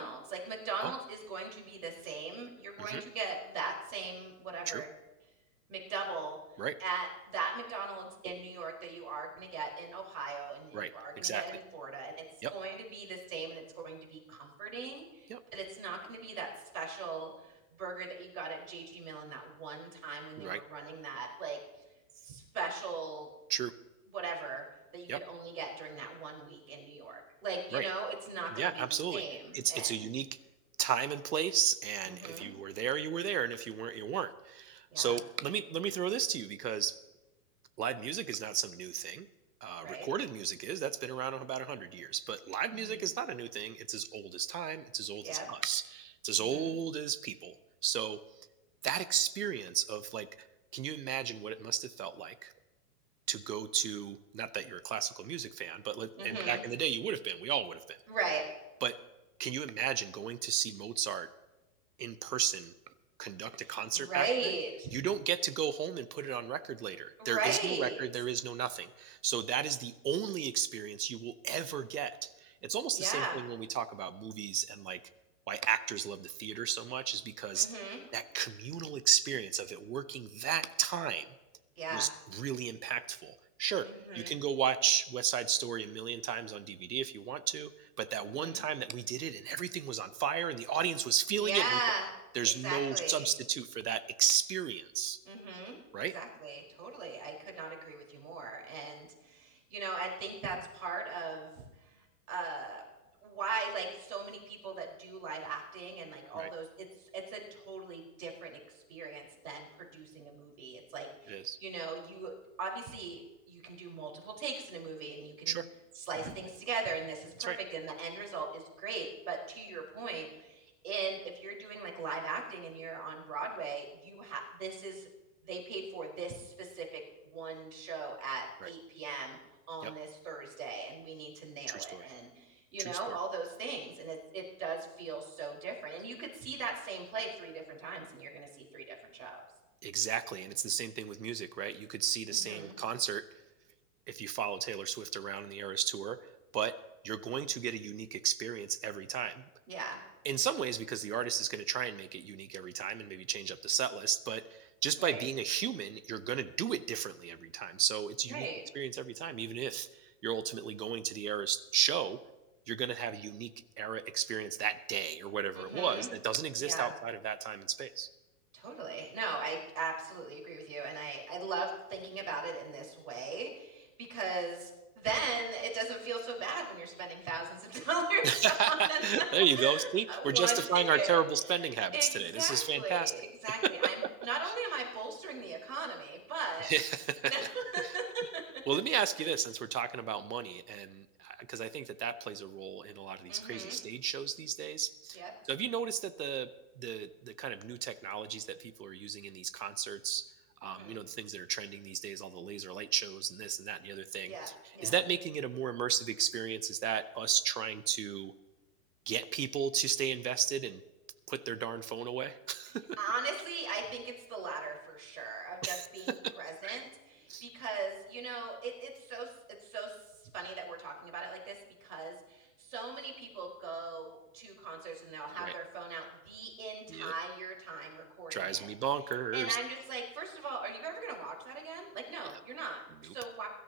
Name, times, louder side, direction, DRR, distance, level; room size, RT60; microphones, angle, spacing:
voice 1, 0.0-4.9 5.7-6.4 6.8-12.1 12.5-16.5 16.7-17.5 17.8-21.6 22.2-23.3 24.1-24.6 24.9-28.8 29.1-30.1 32.1-32.5 34.9-35.2 39.8-40.1 42.7-43.1 45.2-45.5 46.3-46.8 56.2-56.6 58.1-58.4 63.6-64.9 67.2-68.0 72.9-73.4 77.5-78.0 81.8-82.1 83.8-84.3 88.2-88.7 91.4-92.1 92.4-93.3 95.3-95.8 96.1-101.5 102.3-102.8 103.2-112.3 112.6-113.2 113.5-115.6 116.0-125.1 125.4-126.8 127.2-129.4 129.7-139.4 142.3-142.8 149.7-150.0 155.0-155.3 158.3-158.6 165.5-166.1 166.6-166.9 168.5-174.7 175.0-178.3 178.7-179.0 179.5-181.2 181.5-181.7 181.9-186.7 187.3-188.4 189.2-189.3 193.3-193.8 195.1-195.3 200.6-201.1 204.2-204.5 204.7-204.9 213.0-219.3 219.6-219.9 220.3-228.7 229.3-233.5, right 5 dB, 65° right, 0 dB, 4.8 m, -39 dB
voice 2, 10.7-11.4 12.4-12.5 15.3-15.4 20.4-20.6 23.5-23.7 25.1-25.2 27.7-27.9 28.5-29.2 29.5-30.3 30.8-37.0 37.8-39.3 39.6-47.6 47.8-48.2 48.8-50.5 50.7-52.5 53.3-58.0 58.8-59.0 59.4-61.3 62.0-62.7 63.2-64.6 64.9-75.0 75.5-77.7 78.1-81.3 81.9-83.9 84.1-91.8 92.3-95.2 95.9-96.1 106.3-106.5 111.3-111.6 115.5-115.7 116.3-116.4 117.4-117.6 128.6-128.7 129.8-129.9 131.7-132.1 132.8-133.2 139.8-143.2 144.1-146.7 147.0-149.5 150.2-158.5 158.7-162.2 162.7-163.5 163.8-168.1 178.2-183.1 183.6-183.9 184.4-184.5 186.6-187.3 187.8-188.0 188.7-196.5 196.8-200.3 200.6-208.3 209.1-210.8 211.3-212.8 215.6-215.9 216.2-216.3 216.6-216.8 217.3-217.5 225.4-225.5 226.9-227.1 228.3-229.6 233.0-233.1, right 9 dB, 90° right, 15 dB, 1.0 m, -34 dB
22.5 x 12.5 x 2.9 m, 1.1 s
hypercardioid pair, 135°, 47 cm